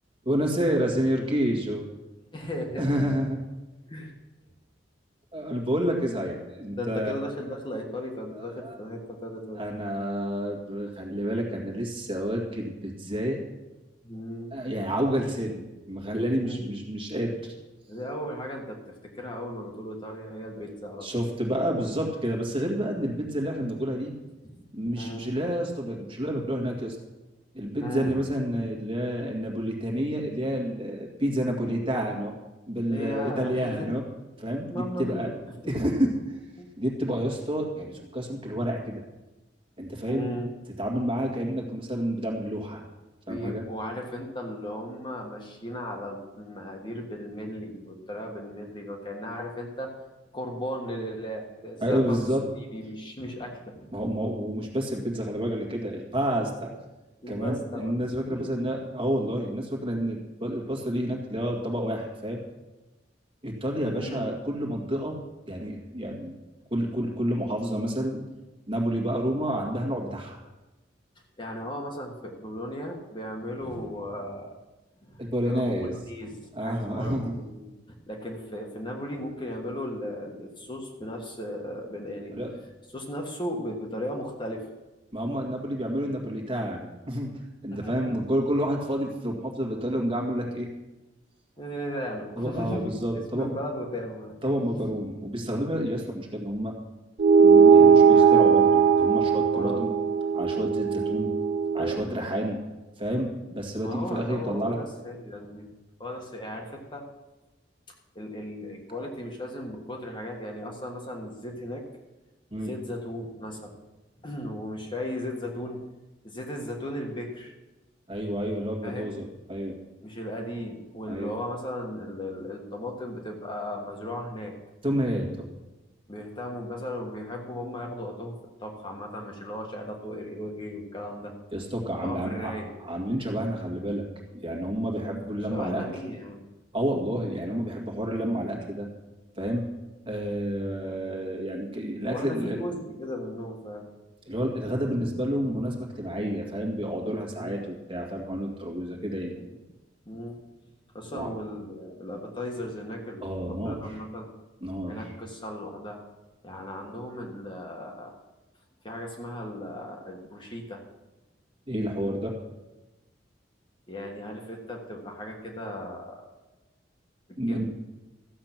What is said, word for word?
Buonasera, signor كيشو. انا بقول لك ايه صحيح ده انت. انت كده داخل داخل ايطالي، فانت داخل في حته تالته تاني. انا خلي بالك انا لسه واكل بيتزاية، مم. يعني عوجة لساني مخلاني مش مش مش قادر. دي اول حاجه انت بتفتكرها اول ما بتقول ايطاليا هي البيتزا على طول. شفت بقى بالظبط كده، بس غير بقى ان البيتزا اللي احنا بناكلها دي مش مش اللي هي يا اسطى، مش اللي هي بناكلها هناك يا اسطى. البيتزا اللي آه. مثلا اللي هي النابوليتانية، اللي هي البيتزا نابوليتانو هي بالايطاليانو، فاهم؟ دي ماما ميا. بتبقى دي بتبقى يا اسطى يعني سمكها سمك الورق كده، انت فاهم؟ مم. تتعامل معاها كانك مثلا بتعمل لوحه، فاهم حاجه؟ وعارف انت اللي هم ماشيين على المقادير بالملي والطريقه بالملي، وكأنها عارف انت قربان لله، ايوه تحسها بس دي بالظبط. دي مش مش اكله. ما هو ما هو ومش بس البيتزا، خلي بالك اللي كده الباستا كمان. وباستا. الناس فاكره مثلا انها اه والله الناس فاكره ان الباستا دي هناك اللي هو طبق واحد، فاهم؟ ايطاليا يا باشا كل منطقه يعني يعني كل كل كل محافظه مثلا، نابولي بقى روما عندها نوع بتاعها. يعني هو مثلا في بولونيا بيعملوا آه، بيعملوا البولونيز. بولونيز عادي برضه. اه لكن في في نابولي ممكن يعملوا ال- ال- الصوص بنفس آه، بال- يعني لا، الصوص نفسه ب- بطريقة مختلفة. ما هم نابولي بيعملوا النابوليتان. انت فاهم؟ كل كل واحد فاضي في محافظه في ايطاليا يقوم عامل لك ايه؟ ميلانو. طبق اه بالظبط، اسم طبق البلد وتعمل. طبق مكرونه. وبيستخدموا يا اسطى المشكله ان هم يعني مش بيخترعوا برضه، هم شويه طماطم على شويه زيت زيتون على شويه ريحان، فاهم؟ بس بقى ما تيجي هو في الاخر هو يطلع هو ده لك. السر يا زميلي، هو ده السر. يعني عارف انت ال- ال- الكواليتي مش لازم بكتر حاجات، يعني اصلا مثلا الزيت هناك زيت مم. زيتون مثلا. ومش اي زيت زيتون، زيت الزيتون البكر. ايوه ايوه اللي هو فاهم؟ الطازه، ايوه مش القديم، واللي ايوه. هو مثلا ال- ال- الطماطم بتبقى مزروعة هناك. توماتو. بيهتموا مثلا وبيحبوا هم ياخدوا وقتهم في الطبخ عامة، مش اللي هو شهادات وإيه وإيه والكلام ده. يا اسطى اللي عم- هو في عم- الرايق. عاملين شبهنا، خلي بالك يعني هم بيحبوا اللمه على شبهنا الاكل. مين يعني؟ اه والله يعني هم بيحبوا حوار اللمه على الاكل ده، فاهم؟ آه يعني ك- هو الاكل احنا في ال- جزء كده منهم فعلا. اللي هو الغدا بالنسبه لهم مناسبه اجتماعيه، فاهم؟ بيقعدوا لها ساعات وبتاع، فاهم؟ حوالين الترابيزه كده يعني. مم. خصوصا وع- والابيتايزرز هناك اه المقبلات نار، عامة. نار. هناك قصة لوحدها. يعني عندهم ال في حاجة اسمها ال- البروشيتا. ايه الحوار ده؟ يعني عارف انت بتبقى حاجة كده في الجنب.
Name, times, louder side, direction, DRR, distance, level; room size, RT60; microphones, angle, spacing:
voice 1, 0.3-1.9 2.8-3.4 5.3-7.4 8.3-8.8 9.5-13.4 14.5-17.5 20.6-20.7 21.0-24.1 24.7-27.0 27.5-32.3 32.7-34.0 34.4-35.3 35.7-36.2 36.8-39.0 39.8-40.3 40.8-42.8 43.3-43.6 51.8-52.4 53.9-56.7 57.3-62.4 63.4-65.2 65.5-66.4 66.7-68.2 68.7-70.4 75.2-75.9 76.5-77.3 82.3-82.5 85.1-87.3 87.6-90.7 92.4-93.5 94.4-96.7 97.4-99.9 100.3-101.3 101.7-102.6 103.0-104.8 112.5-112.7 118.1-119.8 121.1-121.3 124.8-125.4 131.5-132.5 132.8-134.0 134.3-135.8 136.7-138.9 139.4-139.7 140.1-142.6 144.3-149.3 151.1-151.3 153.2-153.8 154.6-155.0 161.7-162.3 167.4-167.6, equal, 30° right, 0 dB, 2.1 m, -29 dB
voice 2, 2.3-2.9 3.9-4.1 6.8-9.6 14.0-14.6 16.4-16.6 17.9-21.2 24.5-24.6 24.9-25.3 27.8-28.2 32.9-33.9 34.7-35.7 36.6-36.7 40.1-40.5 43.3-49.9 50.3-52.2 52.5-53.9 57.2-58.0 58.3-58.5 63.9-64.3 71.4-74.5 75.0-77.7 78.1-82.4 82.9-84.7 87.7-88.2 91.6-94.4 94.8-94.9 97.7-98.0 99.5-99.8 101.8-102.1 103.8-105.7 106.0-107.0 108.1-111.8 112.6-113.7 114.2-115.8 116.2-117.5 118.8-119.1 120.0-124.5 125.2-125.3 126.1-131.3 132.0-132.7 135.5-136.4 142.0-143.9 146.1-146.3 147.3-147.5 149.4-149.5 150.0-150.4 150.9-154.3 154.9-156.0 156.4-158.2 158.8-160.8 163.9-166.3 167.3-167.6, equal, 25° left, 1 dB, 1.5 m, -36 dB
sound 1, 97.2-102.0, right 6 dB, 45° right, 0.4 m, -19 dB
14.0 x 7.6 x 6.0 m, 1.1 s
head